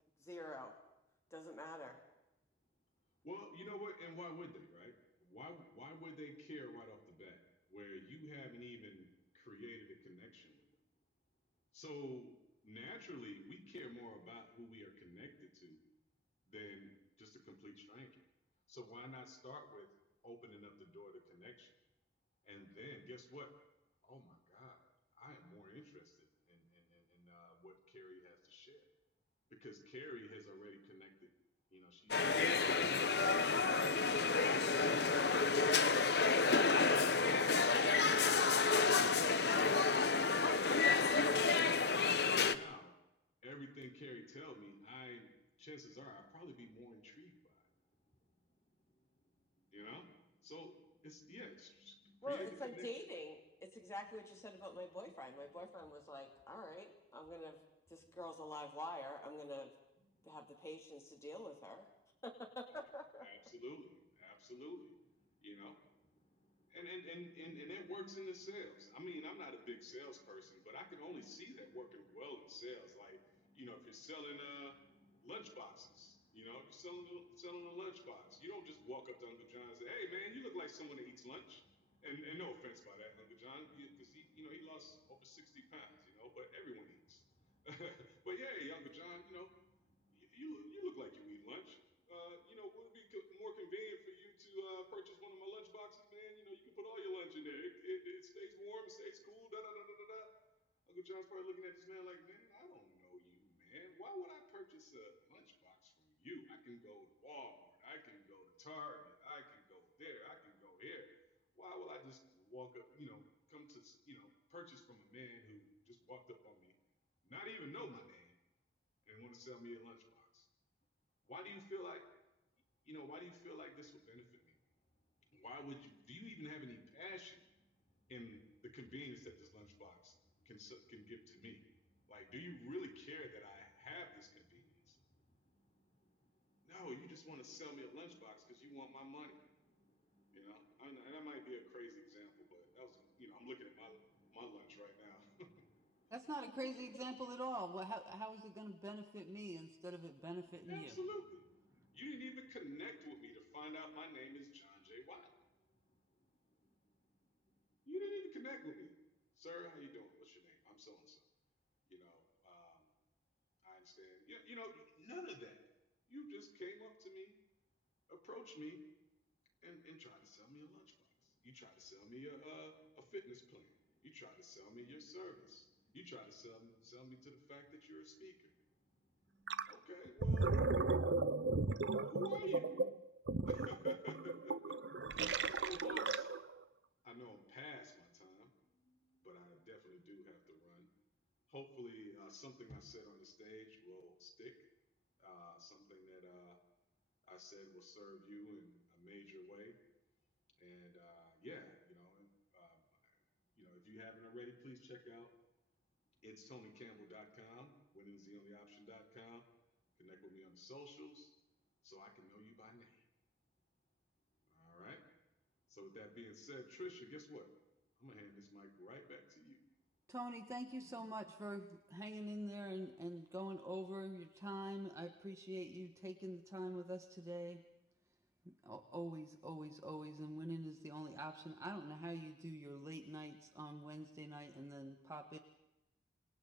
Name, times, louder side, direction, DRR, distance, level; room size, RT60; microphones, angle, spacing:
voice 1, 0.2-0.8 1.3-2.0 52.2-57.6 57.9-59.7 60.2-61.9 62.2-63.3, left 1 dB, 15° left, 3 dB, 3.0 m, -49 dB
voice 2, 3.2-4.9 5.2-7.4 7.7-9.1 9.5-10.6 11.7-12.3 12.6-15.3 15.6-15.8 16.5-16.9 17.2-18.1 18.7-19.8 20.2-21.7 22.5-23.5 24.1-24.8 25.2-26.0 26.5-26.6 27.2-28.8 29.6-31.1 31.7-32.9 33.1-33.8 34.6-35.5 37.1-38.0 40.9-41.0 42.2-42.9 43.4-45.3 45.6-47.3 49.7-50.0 50.4-50.7 51.0-51.9 52.2-52.9 63.2-64.8 65.4-65.7 66.7-73.2 73.5-81.6 82.0-85.0 85.2-85.4 85.7-85.9 86.1-86.9 87.7-87.9 88.3-89.5 90.3-91.7 92.1-96.6 96.8-100.3 100.9-103.2 103.7-105.7 106.2-107.5 107.8-109.4 109.7-111.1 111.6-112.2 112.5-113.2 113.5-114.3 114.5-115.6 116.1-116.2 116.4-116.7 117.3-118.2 119.1-120.0 121.3-122.0 122.9-124.2 125.4-127.3 128.1-128.4 128.7-130.0 130.5-131.6 132.1-134.1 134.4-134.6 136.7-139.3 140.3-142.9 143.2-144.0 144.3-145.5 150.5-151.4 152.0-155.3 157.9-158.9 159.4-161.0 161.9-162.8 163.6-165.6 166.1-167.3 168.2-168.8 169.6-170.8 171.4-172.7 173.1-173.7 174.1-175.6 175.9-177.6 177.9-178.3 179.7-180.5 182.0-182.7 183.5-184.5 185.1-185.4 185.7-186.2 187.0-188.5 189.2-190.9 191.5-194.5 195.2-196.5 197.3-199.7 200.6-202.3 202.5-202.7 203.6-205.3 206.2-209.4 210.0-211.2 211.9-212.8 214.6-215.0 215.8-217.4 218.0-219.5, left 1 dB, 40° left, 3 dB, 4.4 m, -52 dB
sound 1, 32.1-42.6, left 4 dB, 70° left, 1.1 m, -31 dB
voice 3, 146.1-150.9 220.1-227.6 228.4-235.4, right 1 dB, 15° right, 6 dB, 1.5 m, -47 dB
Gurgling, 179.5-179.7 180.1-186.5, right 3 dB, 85° right, 0.9 m, -36 dB
27.5 x 27.5 x 4.1 m, 0.90 s
head